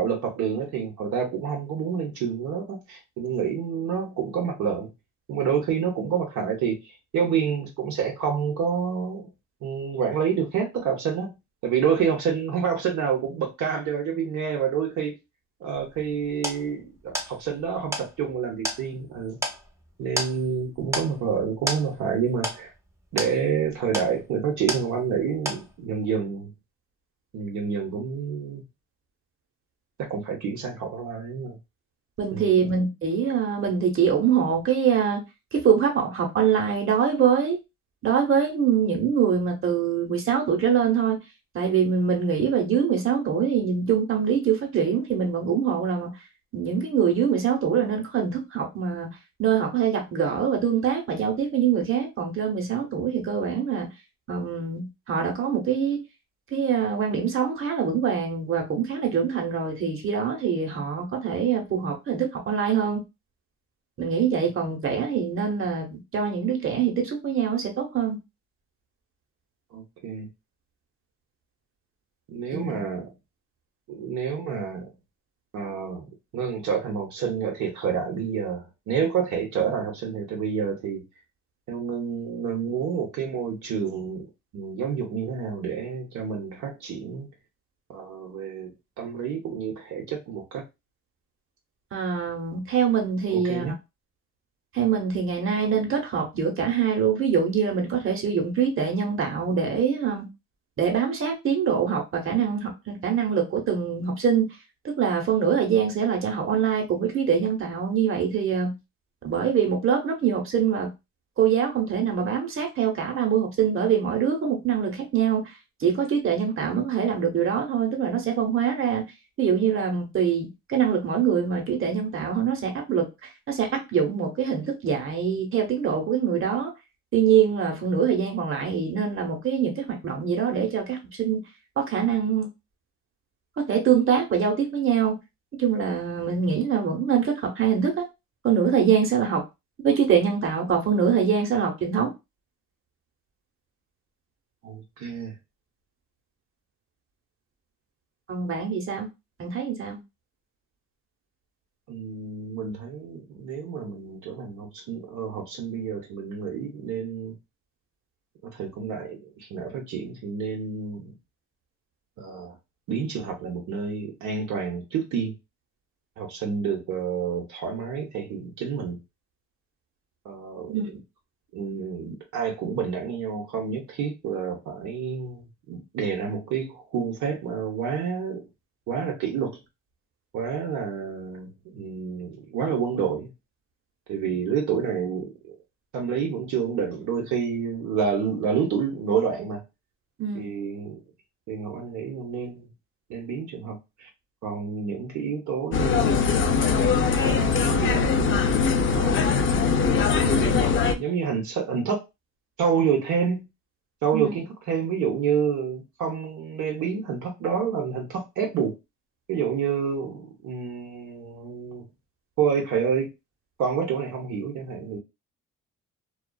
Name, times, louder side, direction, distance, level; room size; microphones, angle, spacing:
voice 1, 0.0-4.9 5.3-9.3 9.6-11.4 11.6-15.1 15.6-19.4 20.0-22.7 23.1-26.5 27.3-28.6 30.1-31.6 32.3-32.6 69.7-70.3 72.3-73.1 73.9-75.0 75.5-81.0 81.7-84.3 84.5-87.3 87.9-90.6 93.3-93.7 144.6-145.3 151.9-157.3 158.4-161.1 162.2-162.5 162.9-165.3 166.2-169.0 170.2-170.8 171.5-178.5 178.9-179.6 180.3-183.3 184.1-185.6 185.9-189.6 190.3-191.0 191.5-192.7 193.1-194.1 194.4-196.2 196.8-198.4 198.9-199.5 200.2-200.6 200.9-202.0 202.6-203.5 204.0-208.7 209.3-211.8 212.4-213.1 213.6-215.0, right 7 dB, 75° right, 0.8 m, -28 dB
sound 1, 15.8-25.2 25.5-26.0, right 1 dB, 10° right, 0.7 m, -33 dB
voice 2, 32.2-35.2 35.5-37.6 38.0-41.2 41.5-46.1 46.5-49.1 49.4-53.9 54.3-56.0 56.5-63.0 64.0-68.2 72.5-72.8 91.9-93.7 94.7-100.3 100.8-104.5 104.8-108.8 109.2-110.9 111.4-115.5 115.8-119.0 119.4-126.7 127.1-131.4 131.8-132.5 133.7-135.2 135.6-138.1 138.4-139.4 139.8-142.1 148.3-149.1 149.4-150.0 170.7-170.9 190.2-190.5 204.1-204.4, right 7 dB, 45° right, 0.9 m, -24 dB
sound 2, 195.7-200.9, left 5 dB, 40° left, 0.4 m, -21 dB
2.4 x 2.3 x 2.2 m
cardioid pair, 90°, 30 cm